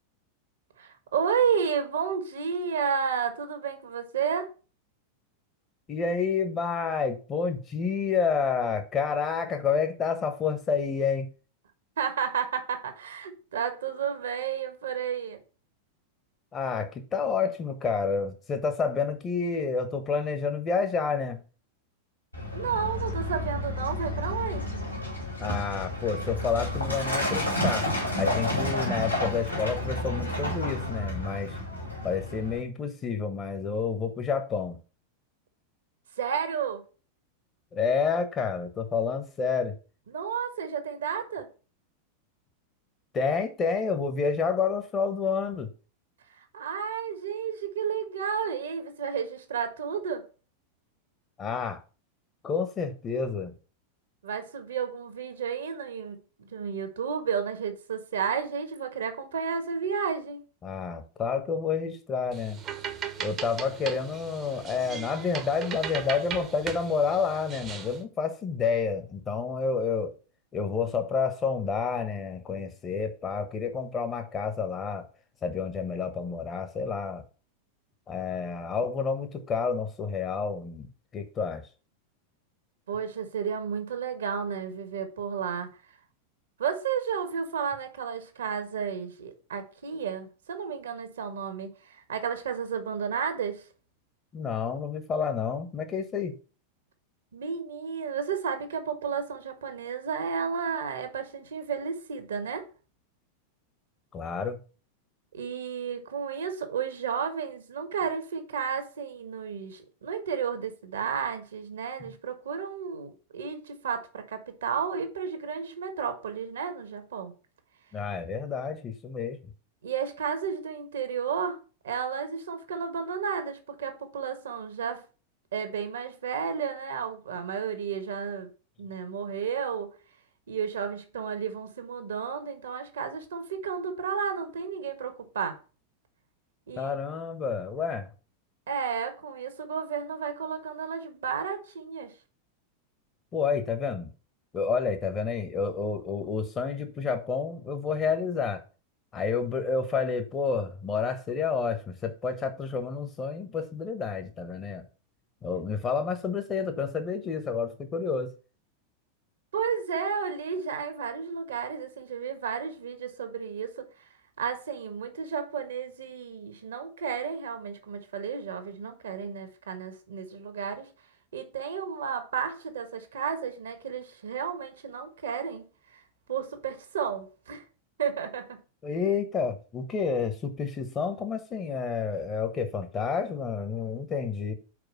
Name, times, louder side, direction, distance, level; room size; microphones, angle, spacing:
voice 1, 0.8-4.5 12.0-15.4 22.5-24.9 36.2-36.8 40.1-41.5 46.5-50.2 54.2-60.4 82.9-85.8 86.6-93.6 97.3-102.7 105.3-117.3 119.8-121.6 121.8-125.0 125.5-128.5 128.8-129.9 130.5-135.6 136.7-136.9 138.7-142.1 159.5-164.1 164.4-170.9 171.3-176.0 176.3-177.6 178.0-178.6, right 7 dB, 65° right, 1.3 m, -32 dB
voice 2, 5.9-11.3 16.5-21.4 25.4-27.9 28.1-31.6 32.0-34.8 37.7-39.7 43.1-45.7 51.4-51.8 52.4-53.5 60.6-62.6 63.2-70.1 70.5-75.1 75.4-77.2 78.1-81.6 94.3-96.3 104.1-104.6 117.9-119.5 136.8-138.1 143.3-144.1 144.5-148.6 149.1-154.8 155.4-158.3 178.8-184.5, left 5 dB, 25° left, 1.2 m, -29 dB
Truck, 22.3-32.6, left 1 dB, 90° left, 2.5 m, -31 dB
sound 1, 62.3-68.0, right 8 dB, 30° right, 0.9 m, -38 dB
4.9 x 4.7 x 6.1 m
figure-of-eight pair, 90°, 0 cm